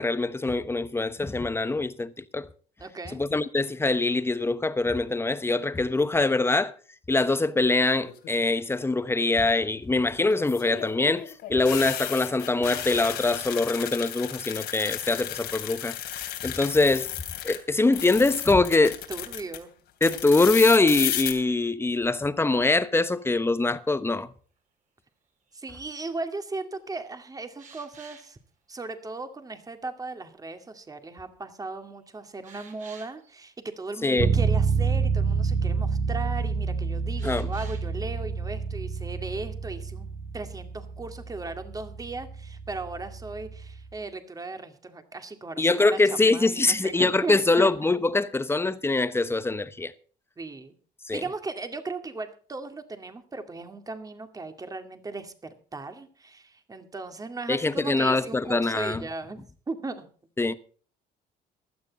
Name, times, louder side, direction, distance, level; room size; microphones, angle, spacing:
voice 1, 0.0-2.5 3.1-6.7 7.1-15.9 16.4-17.1 17.4-18.9 20.0-24.3 34.0-34.3 37.2-37.5 45.6-49.9 51.1-51.2 57.5-59.0 60.4-60.5, left 3 dB, 15° left, 1.0 m, -23 dB
voice 2, 2.8-3.3 19.1-19.7 25.5-28.4 28.7-40.1 40.3-47.9 50.4-50.8 51.1-55.3 55.7-59.4 59.7-60.1, right 3 dB, 20° right, 2.2 m, -37 dB
sound 1, 7.9-8.4 10.3-17.6 17.9-19.6 20.0-21.3, left 12 dB, 80° left, 3.1 m, -33 dB
sound 2, 23.2-23.3 25.5-26.1 27.6-28.3 31.3-31.4 31.8-31.9 32.4-33.4 35.0-35.1 35.3-35.7 37.1-37.9 41.3-41.5, right 5 dB, 45° right, 4.7 m, -51 dB
Bass guitar, 34.2-43.9, right 5 dB, 65° right, 4.1 m, -28 dB
16.0 x 12.0 x 4.1 m
cardioid pair, 110°, 17 cm